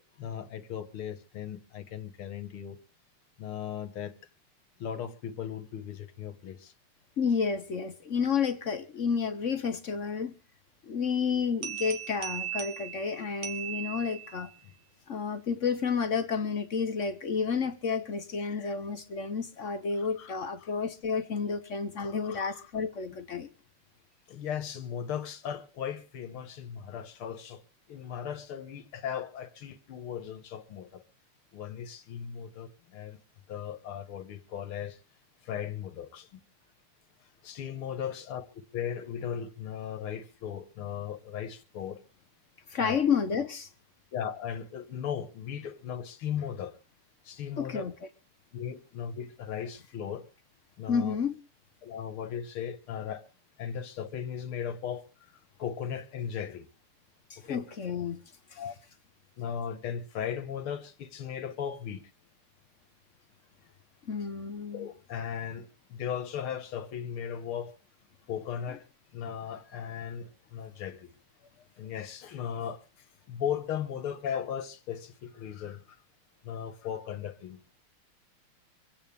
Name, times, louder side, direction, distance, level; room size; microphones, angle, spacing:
voice 1, 0.0-2.8 3.4-4.1 4.8-6.7 18.5-18.8 19.9-20.7 22.0-22.7 24.3-27.6 27.9-31.0 31.5-33.2 33.5-35.0 35.4-36.4 37.4-42.0 42.8-43.0 44.1-46.8 47.2-47.8 48.5-50.3 50.8-51.2 51.8-53.3 53.6-55.3 55.6-56.7 57.4-57.6 58.6-58.7 59.4-62.1 64.7-67.8 68.3-68.9 69.1-71.1 71.8-72.8 73.3-76.0 76.4-77.6, left 8 dB, 75° left, 2.2 m, -37 dB
voice 2, 7.2-10.3 10.9-14.5 15.1-23.5 42.7-43.7 47.6-47.9 50.9-51.4 57.3-58.2 58.5-58.6 64.1-64.9, left 6 dB, 50° left, 1.0 m, -30 dB
sound 1, 11.6-14.6, right 10 dB, 80° right, 2.7 m, -38 dB
25.5 x 9.0 x 3.5 m
omnidirectional pair, 2.4 m